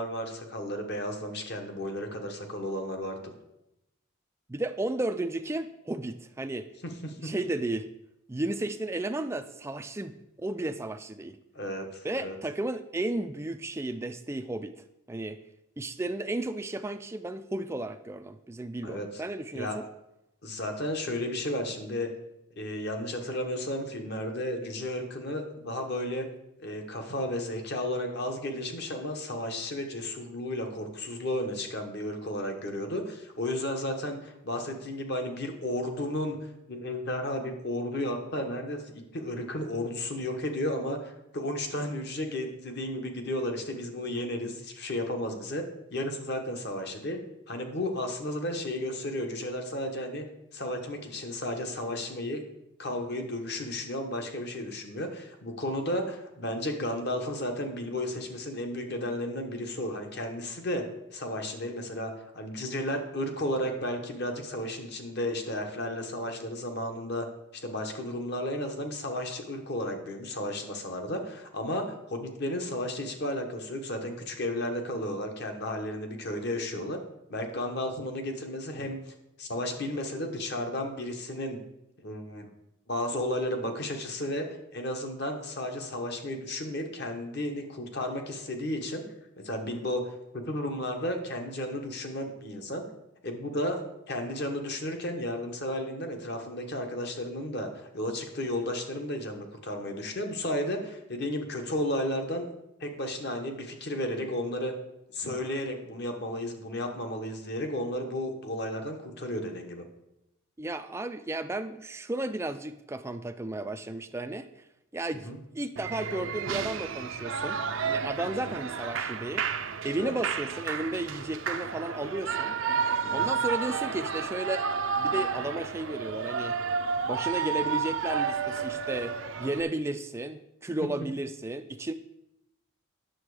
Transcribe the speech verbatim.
var, sakalları beyazlamış, kendi boyları kadar sakal olanlar vardı. Bir de on dördüncü kim? Hobbit. Hani şey de değil. Yeni seçtiğin eleman da savaşçı, o bile savaşçı değil. Evet. Ve evet. takımın en büyük şeyi, desteği Hobbit. Hani işlerinde en çok iş yapan kişi ben Hobbit olarak gördüm. Bizim Bilbo. Evet. Sen ne düşünüyorsun? Ya, zaten şöyle bir şey var şimdi. E, yanlış hatırlamıyorsam filmlerde Cüce ırkını daha böyle e, kafa ve zeka olarak az gelişmiş ama savaşçı ve cesurluğuyla, korkusuzluğu öne çıkan bir ırk olarak görüyordu. O yüzden zaten bahsettiğin gibi hani bir ordunun, ejderha bir orduyu hatta neredeyse iki ırkın ordusunu yok ediyor ama on üç tane cüce dediğin gibi gidiyorlar, işte biz bunu yeneriz, hiçbir şey yapamaz bize. Yarısı zaten savaşçı değil. Hani bu aslında zaten şeyi gösteriyor. Cüceler sadece hani savaşmak için sadece savaşmayı, kavgayı, dövüşü düşünüyor ama başka bir şey düşünmüyor. Bu konuda bence Gandalf'ın zaten Bilbo'yu seçmesinin en büyük nedenlerinden birisi o. Hani kendisi de savaşçı değil. Mesela hani cüceler ırk olarak belki birazcık savaşın içinde, işte elflerle savaşları zamanında, işte başka durumlarla en azından bir savaşçı ırk olarak büyümüş savaşlı masalarda. Ama Hobbitlerin savaşla hiçbir alakası yok. Zaten küçük evlerde kalıyorlar. Kendi hallerinde bir köyde yaşıyorlar. Belki Gandalf'ın onu getirmesi hem savaş bilmese de dışarıdan birisinin bazı olaylara bakış açısı ve en azından sadece savaşmayı düşünmeyip kendini kurtarmak istediği için, mesela Bilbo kötü durumlarda kendi canını düşünen bir insan. E bu da kendi canını düşünürken yardımseverliğinden etrafındaki arkadaşlarının da, yola çıktığı yoldaşlarının da canını kurtarmayı düşünüyor. Bu sayede dediğim gibi kötü olaylardan tek başına hani bir fikir vererek, onları söyleyerek bunu yapmalıyız, bunu yapmamalıyız diyerek onları bu olaylardan kurtarıyor dediğin gibi. Ya abi, ya ben şuna birazcık kafam takılmaya başlamıştı hani. Ya ilk defa gördüğün bir adamla konuşuyorsun. Yani adam zaten bir savaşçı değil. Evini basıyorsun, evinde yiyeceklerini falan alıyorsun. Ondan sonra diyorsun ki işte şöyle, bir de adama şey veriyorlar hani, başına gelebilecekler listesi, işte yenebilirsin, kül olabilirsin, için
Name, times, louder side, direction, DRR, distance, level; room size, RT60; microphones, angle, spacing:
voice 1, 0.0-3.3 6.8-7.3 11.5-12.3 18.8-19.2 19.5-19.8 20.4-22.1 22.6-26.3 26.6-50.2 50.5-52.4 52.8-60.8 61.1-67.3 67.6-77.0 77.3-79.0 79.4-81.6 82.0-82.5 82.9-84.5 84.7-89.0 89.4-92.8 93.2-93.8 94.1-102.4 102.8-104.7 105.1-109.9 115.2-115.4 118.4-118.6 120.0-120.1 123.0-123.3, left 1 dB, 50° left, 5 dB, 1.2 m, -33 dB
voice 2, 4.5-6.7 7.2-7.9 8.3-11.4 12.0-14.7 15.1-15.4 15.8-19.8 110.6-114.5 114.9-115.3 115.5-119.5 119.8-122.6 123.1-124.6 125.0-126.6 127.1-131.9, right 2 dB, 10° right, 9 dB, 0.3 m, -33 dB
Shout / Cheering, 115.8-129.6, right 6 dB, 60° right, 0.5 m, -31 dB
9.1 x 7.0 x 4.8 m, 0.88 s
head